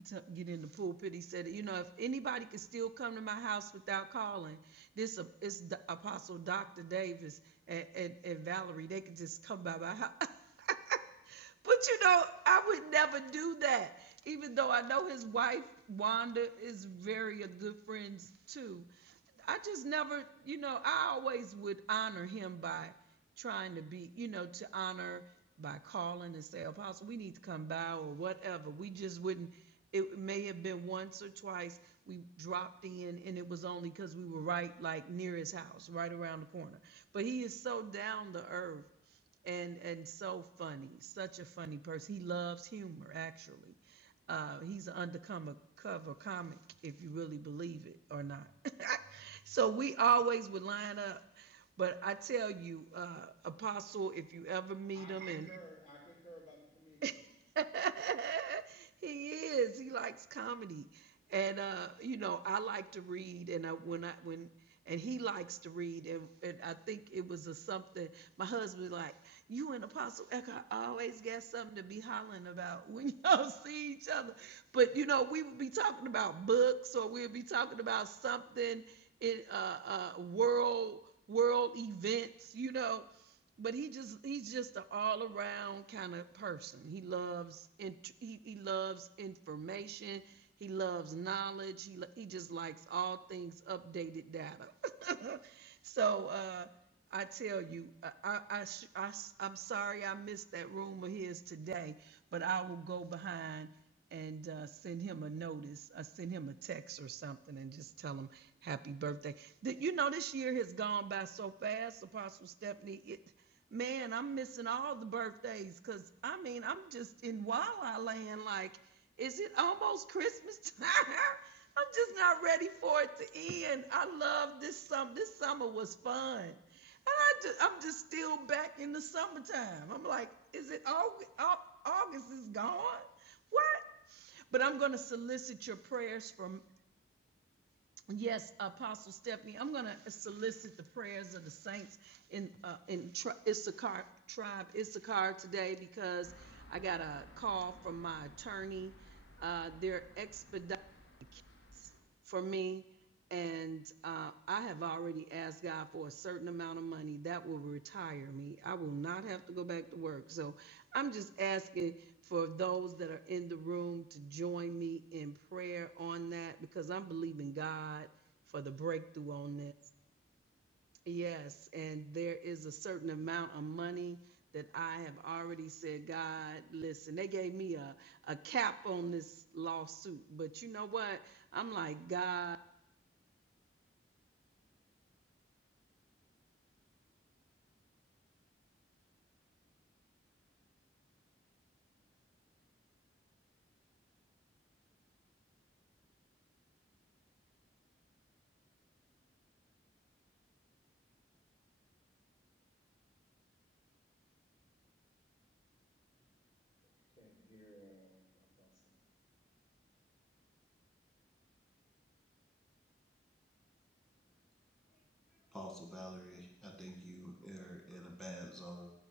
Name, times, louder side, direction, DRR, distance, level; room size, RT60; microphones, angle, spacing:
voice 1, 0.0-7.4 7.7-10.3 10.6-11.0 11.3-22.9 23.4-25.2 25.6-29.5 29.9-31.8 32.1-38.8 39.4-44.0 44.3-48.5 48.8-55.5 57.0-57.1 57.6-64.5 64.9-81.0 81.3-83.0 83.6-90.2 90.6-96.7 97.1-103.7 104.1-113.2 113.7-118.7 119.2-131.6 131.8-133.8 134.1-136.6 138.1-148.9 149.4-150.8 151.3-151.4 152.3-152.8 153.3-161.9 162.3-168.1 168.5-169.7 171.1-174.2 174.5-182.6, right 7 dB, 60° right, 12 dB, 0.3 m, -38 dB
voice 2, 54.9-57.3 207.2-208.2 208.6-208.7, right 1 dB, 35° left, -3 dB, 2.9 m, -55 dB
sound 1, 146.2-152.0, left 1 dB, 80° left, 1.4 m, -58 dB
voice 3, 215.5-218.9, equal, ahead, 0 dB, 1.6 m, -49 dB
11.0 x 5.5 x 7.3 m, 0.83 s
head